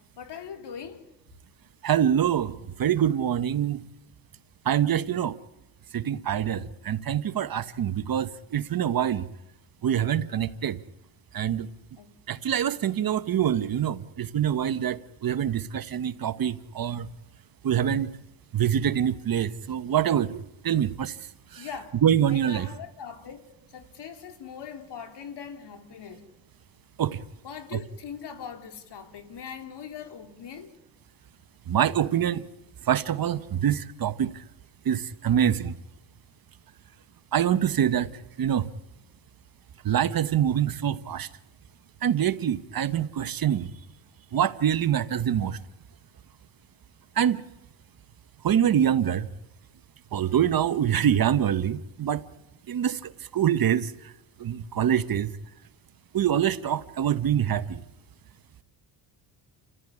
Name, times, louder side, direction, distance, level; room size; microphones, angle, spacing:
voice 1, 0.2-1.0 12.0-12.1 21.6-21.9 22.3-26.2 27.4-30.7, left 7 dB, 60° left, 3.4 m, -41 dB
voice 2, 1.8-3.8 4.6-5.4 5.9-9.3 9.8-10.8 11.3-11.7 12.3-17.1 17.6-18.1 18.5-21.2 21.5-21.7 22.0-22.7 27.0-27.2 27.7-27.8 31.7-32.4 32.9-34.4 34.8-35.7 37.3-38.1 38.4-38.7 39.8-41.3 42.0-43.7 44.3-45.6 47.2-47.4 48.4-49.3 50.1-52.2 52.7-54.1 54.4-55.3 56.1-57.8, right 9 dB, 45° right, 1.1 m, -25 dB
29.5 x 14.5 x 9.8 m
cardioid pair, 85°, 47 cm